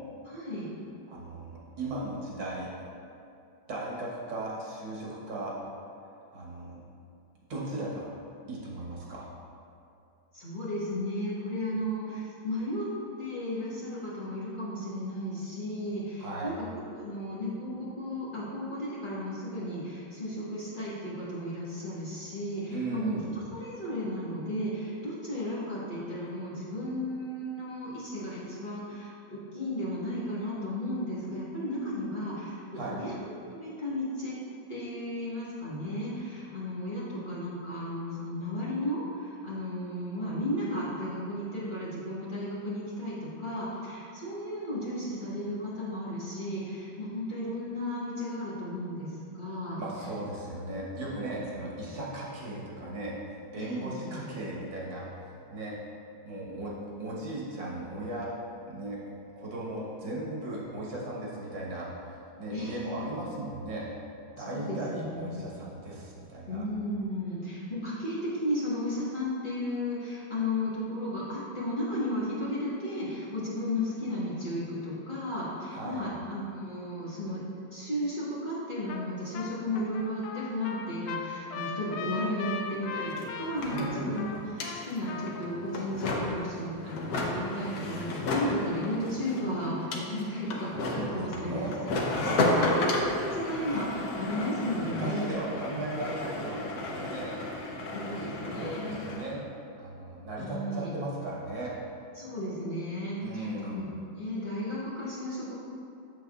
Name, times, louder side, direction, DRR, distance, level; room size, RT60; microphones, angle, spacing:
voice 1, 0.2-0.7 10.3-12.9 13.2-16.6 16.9-34.4 34.7-49.8 51.8-51.9 53.6-54.2 62.5-63.1 64.4-65.5 66.5-77.4 77.7-84.4 84.7-91.6 92.2-95.2 97.9-99.2 100.4-100.9 102.1-103.9 104.1-105.6, left 1 dB, 30° left, -10 dB, 1.4 m, -34 dB
voice 2, 1.1-2.7 3.7-5.6 6.3-6.8 7.5-8.1 8.5-9.3 16.2-16.6 22.7-23.3 32.7-33.0 49.8-55.8 56.2-58.3 58.7-59.0 59.4-63.9 64.4-66.6 75.7-76.0 83.6-84.2 90.8-91.8 94.8-97.4 97.9-99.4 99.8-101.7 103.2-103.8, right 2 dB, 80° right, -5 dB, 2.0 m, -37 dB
Trumpet, 78.9-79.1 79.3-85.6, left 5 dB, 80° left, 1.3 m, -38 dB
sound 1, 82.4-82.5 82.7-99.3, left 2 dB, 65° left, 1.1 m, -33 dB
7.8 x 7.0 x 2.4 m, 2.6 s
omnidirectional pair, 2.0 m